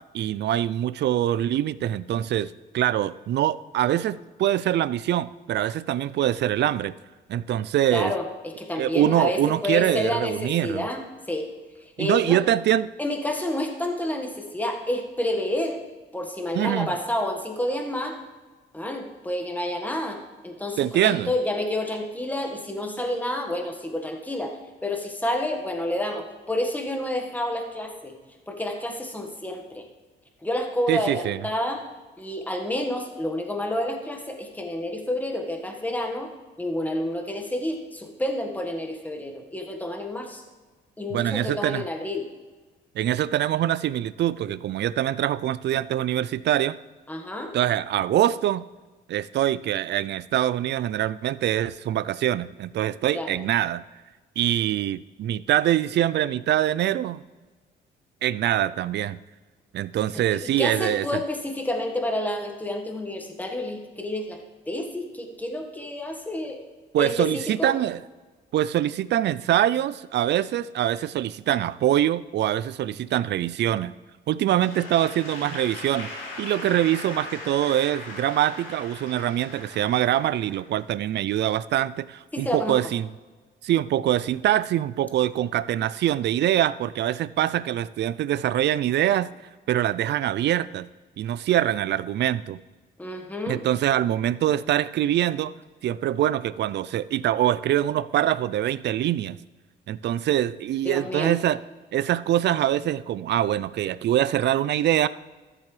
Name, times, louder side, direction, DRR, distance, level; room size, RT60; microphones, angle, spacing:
voice 1, 0.1-6.9 7.3-8.1 8.8-10.9 12.0-12.9 16.5-16.9 20.8-21.3 30.9-31.4 41.1-41.8 43.0-46.8 47.5-48.7 49.1-53.8 54.4-57.2 58.2-59.2 59.7-61.1 66.9-68.0 68.5-73.9 74.3-83.1 83.6-89.3 89.7-90.9 91.2-92.6 93.5-95.5 95.8-99.4 99.9-101.6 101.9-105.1, right 12 dB, 60° right, 17 dB, 0.4 m, -24 dB
voice 2, 7.9-11.5 11.8-12.4 13.0-15.8 16.1-18.2 18.7-28.1 28.5-29.9 30.4-31.8 32.2-36.3 36.6-40.4 41.0-42.2 47.1-47.5 53.1-53.4 60.1-64.4 64.7-66.6 66.9-67.7 82.3-82.8 93.0-93.6 100.8-101.4, left 1 dB, 10° left, 3 dB, 1.5 m, -29 dB
Applause / Crowd, 74.6-81.0, left 2 dB, 90° left, 3.0 m, -39 dB
13.5 x 7.4 x 3.3 m, 1.3 s
cardioid pair, 90°, 20 cm